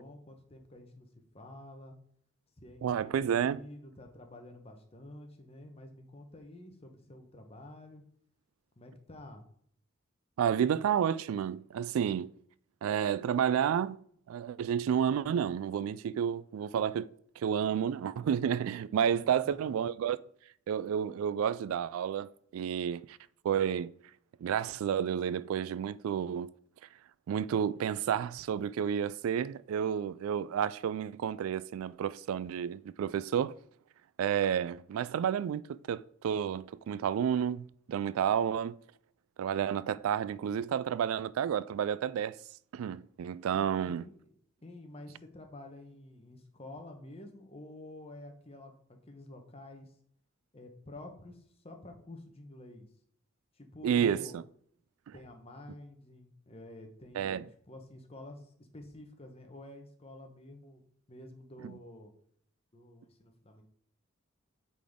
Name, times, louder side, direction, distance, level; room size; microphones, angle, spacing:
voice 1, 0.0-1.9 2.6-8.0 8.8-9.4 19.1-19.7 43.5-48.7 49.0-49.9 50.5-52.9 53.5-54.4 55.1-62.1 62.7-63.6, left 1 dB, 30° left, 1.0 m, -50 dB
voice 2, 2.8-3.6 10.4-12.3 12.8-14.0 14.3-17.1 17.4-20.2 20.7-23.2 23.4-23.9 24.4-26.5 27.3-33.5 34.2-38.8 39.4-42.3 42.7-44.0 53.8-54.4 55.1-55.2 57.2-57.4, right 8 dB, 85° right, 0.3 m, -31 dB
8.3 x 4.0 x 3.6 m
head